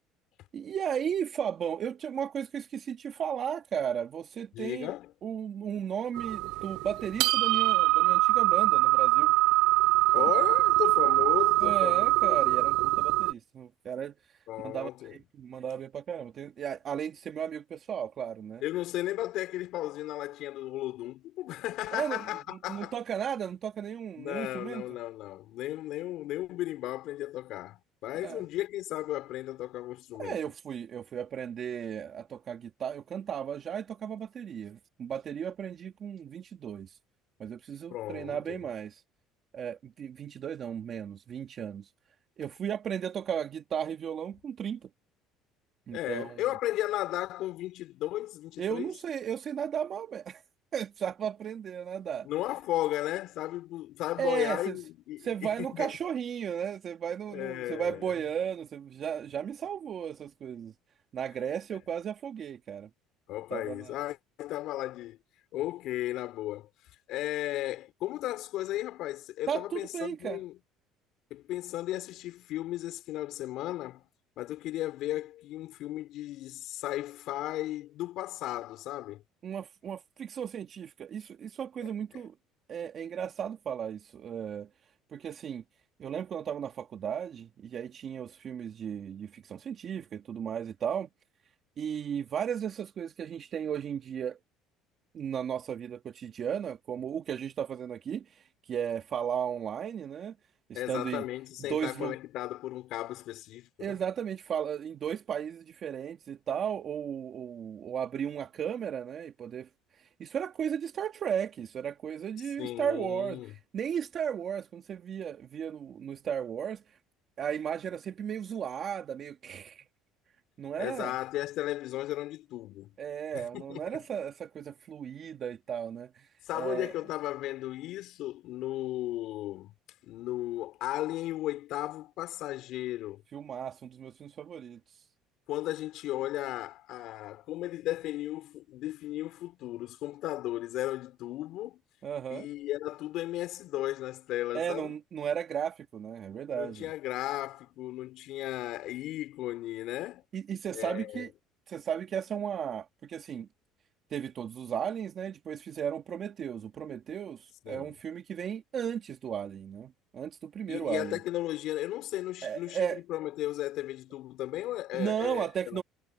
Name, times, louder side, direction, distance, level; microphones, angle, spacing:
voice 1, 0.5-4.9 5.2-9.3 11.6-14.4 14.6-18.6 21.9-22.2 22.7-24.8 28.2-28.4 30.2-37.0 37.4-39.0 39.5-41.9 42.4-44.9 45.9-46.4 48.6-50.4 50.7-52.3 54.2-54.8 55.2-60.7 61.1-62.9 63.5-63.9 69.5-70.4 79.4-82.3 82.7-84.7 85.1-85.6 86.0-91.1 91.8-94.4 95.1-100.4 100.7-101.2 101.7-102.1 103.8-117.0 117.4-119.8 120.6-121.1 123.0-126.9 133.3-135.0 142.0-142.5 144.5-146.9 150.3-151.3 151.7-153.5 154.1-161.2 162.4-163.0 164.9-165.8, right 8 dB, 40° right, 2.2 m, -35 dB
voice 2, 4.5-5.1 10.1-12.6 14.5-15.1 18.6-22.9 24.2-30.4 37.9-38.6 45.9-48.9 52.2-55.9 57.3-58.2 63.3-65.2 65.5-66.7 67.1-70.6 71.3-74.0 74.4-79.2 100.7-104.0 112.6-113.5 120.8-122.9 123.3-123.8 126.4-129.7 130.0-133.2 135.5-141.8 142.3-144.9 146.5-150.2 150.7-151.3 157.6-157.9 160.7-165.8, left 15 dB, 60° left, 5.1 m, -35 dB
sound 1, 6.2-13.3, right 20 dB, 75° right, 0.3 m, -23 dB
cardioid pair, 135°, 0 cm